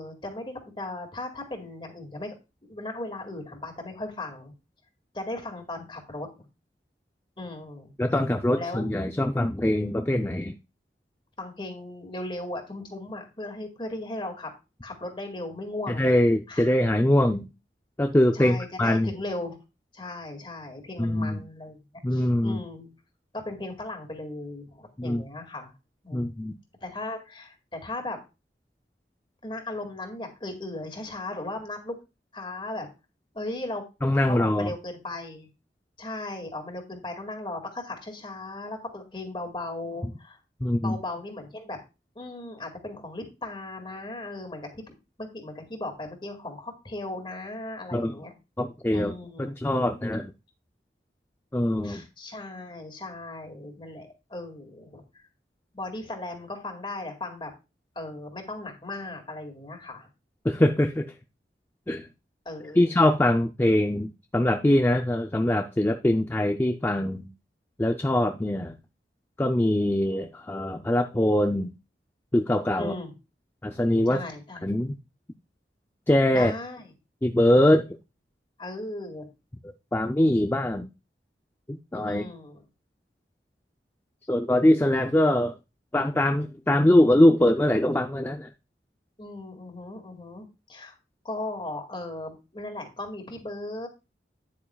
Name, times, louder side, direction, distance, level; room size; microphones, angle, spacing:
voice 1, 0.0-2.3 2.6-4.5 5.1-6.5 7.4-7.9 8.5-8.9 11.4-14.5 14.8-16.1 16.5-16.7 18.3-19.6 19.9-22.9 23.5-25.7 26.0-26.3 26.8-28.2 29.4-31.9 32.3-32.9 33.3-33.8 34.2-35.5 36.0-40.4 40.8-41.8 42.2-44.8 45.2-48.3 48.9-49.5 51.8-55.3 55.7-57.5 58.0-60.1 60.7-60.9 62.5-63.0 72.8-73.1 74.1-74.6 76.3-76.9 78.6-79.3 82.1-82.6 89.2-90.9 91.2-93.9, left 2 dB, 30° left, 2.0 m, -37 dB
voice 2, 8.0-10.6 15.9-17.5 18.0-19.1 21.0-21.4 22.0-22.6 25.0-25.2 26.1-26.6 34.0-34.7 40.6-41.0 47.9-48.1 48.6-49.1 49.4-50.3 51.5-52.0 60.4-61.1 61.9-62.1 62.8-67.3 67.8-68.7 69.4-71.7 72.3-72.9 73.6-74.2 74.6-75.0 76.1-76.5 77.2-77.9 79.9-80.9 81.7-82.3 84.3-85.6 85.9-88.5, left 1 dB, 15° left, 0.4 m, -23 dB
9.5 x 8.6 x 2.3 m
head